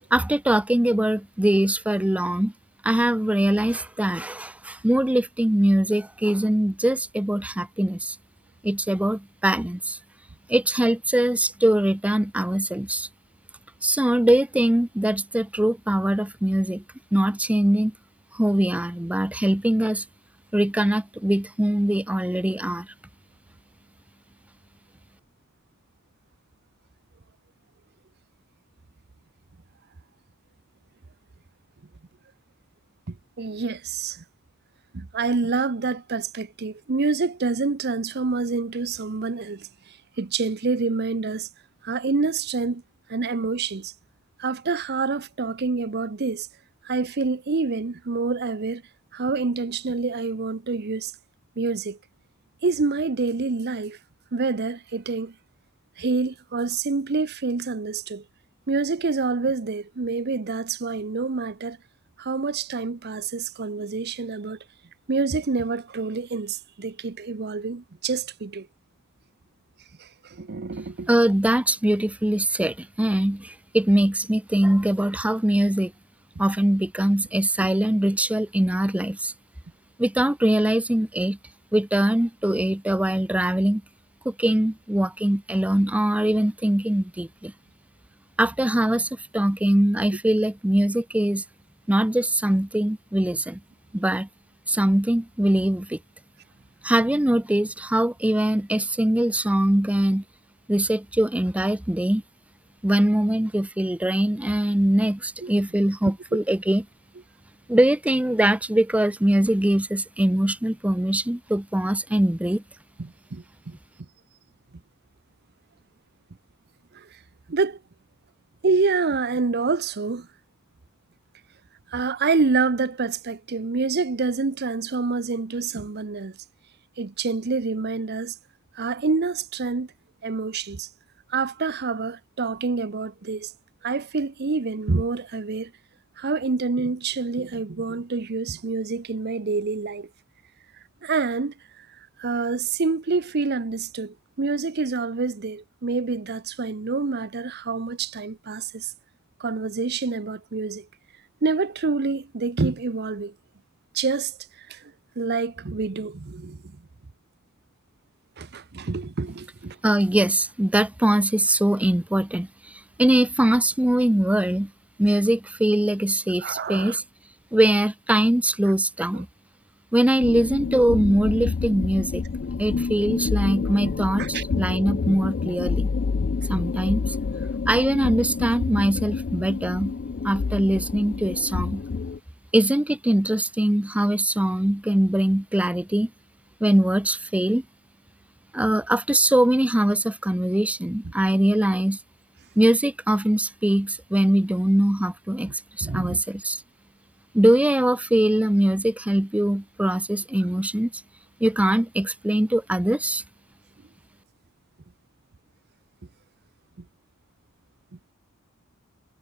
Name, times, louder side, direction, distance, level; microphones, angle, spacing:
voice 1, 0.1-2.5 2.8-8.2 8.6-10.0 10.5-13.1 13.8-16.8 17.1-17.9 18.3-20.0 20.5-22.9 71.1-75.9 76.4-79.3 80.0-81.4 81.7-83.8 84.2-87.5 88.4-91.4 91.9-93.6 93.9-94.3 94.7-96.0 96.8-100.2 100.7-102.2 102.8-106.8 107.7-112.6 159.8-164.7 165.0-167.0 167.5-169.3 169.9-172.2 172.6-175.9 176.5-177.2 177.7-179.9 180.2-181.8 182.5-186.1 186.6-187.6 188.5-192.0 192.6-196.6 197.3-201.0 201.4-203.2, right 1 dB, 5° right, 0.6 m, -22 dB
voice 2, 33.1-34.2 34.9-41.5 41.8-42.8 43.1-43.9 44.4-46.5 46.8-48.8 49.1-51.1 51.6-52.0 52.6-54.0 54.3-55.3 56.0-58.2 58.7-61.8 62.2-64.6 65.1-68.7 70.0-71.1 105.4-105.5 113.0-113.7 116.9-117.1 117.5-117.8 118.6-120.3 121.9-126.4 127.0-128.3 128.7-129.9 130.2-130.9 131.3-133.5 133.8-135.7 136.2-140.1 141.0-141.9 142.2-148.9 149.4-150.9 151.4-153.3 153.9-156.8 158.4-159.8 166.4-167.0 174.2-174.4 195.8-196.2, right 4 dB, 50° right, 0.7 m, -27 dB
sound 1, 170.2-182.2, left 4 dB, 50° left, 0.4 m, -28 dB
head